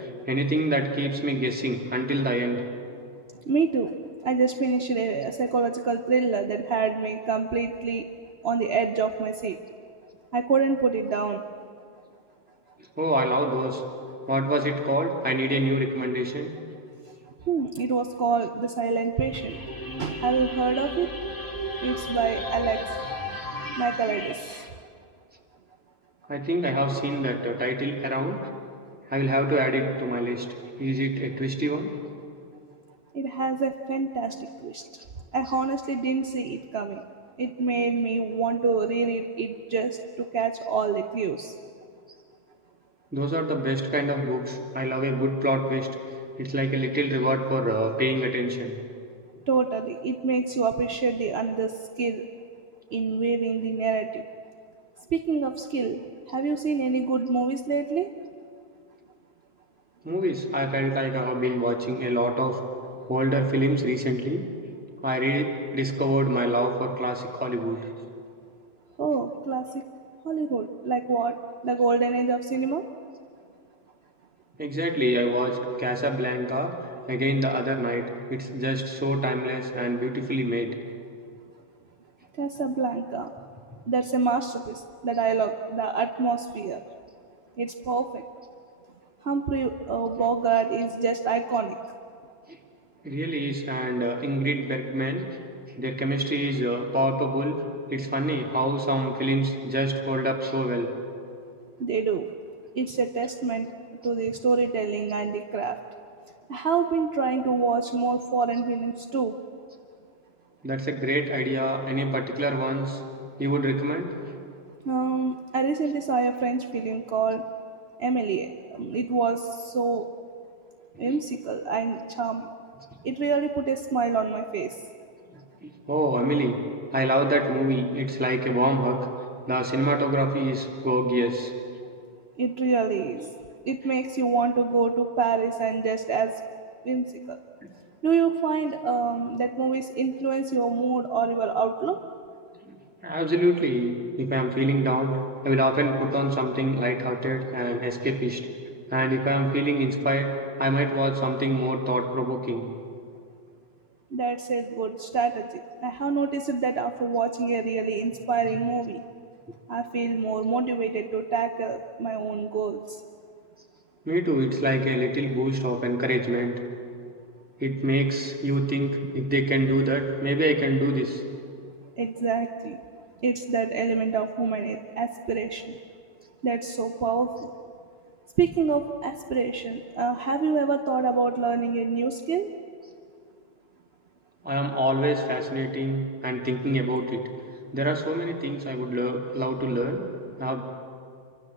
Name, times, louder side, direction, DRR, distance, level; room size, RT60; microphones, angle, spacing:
voice 1, 0.3-2.6 13.0-13.8 14.3-16.5 26.3-28.4 29.1-30.5 30.8-31.9 43.1-45.9 46.4-48.8 60.0-62.6 63.1-64.4 65.0-67.9 74.6-76.7 77.1-78.0 78.3-80.7 93.0-95.3 95.8-97.6 97.9-100.9 110.6-113.0 113.4-114.1 121.1-121.2 125.6-126.6 126.9-129.0 129.5-131.5 133.2-133.3 142.7-142.8 143.0-145.1 145.4-148.4 148.9-150.3 150.6-152.7 164.1-166.6 167.6-171.2 184.4-187.2 187.7-190.0 190.4-190.6, right 1 dB, 5° right, 1 dB, 2.7 m, -25 dB
voice 2, 3.5-3.9 4.2-8.0 8.4-9.6 10.3-11.4 17.5-19.6 20.0-21.1 21.8-22.8 23.8-24.6 33.1-34.8 35.3-37.0 37.4-41.5 49.5-51.7 52.0-52.2 52.9-54.2 55.1-56.0 56.3-58.1 69.0-69.7 70.2-71.4 71.6-72.8 82.4-83.3 83.9-86.8 87.6-88.2 89.2-91.7 101.8-102.3 102.7-103.7 104.0-105.8 106.5-109.3 114.8-117.4 118.0-120.1 121.0-122.5 123.0-124.8 132.4-133.2 133.7-136.3 136.8-137.4 138.0-142.0 154.1-155.5 155.8-159.0 159.7-163.0 172.0-172.8 173.2-175.8 176.4-177.5 178.4-182.5, right 5 dB, 55° right, 6 dB, 1.1 m, -26 dB
sound 1, 19.2-24.7, equal, 15° left, 2.1 m, -34 dB
29.0 x 24.0 x 7.7 m, 2.2 s
omnidirectional pair, 1.3 m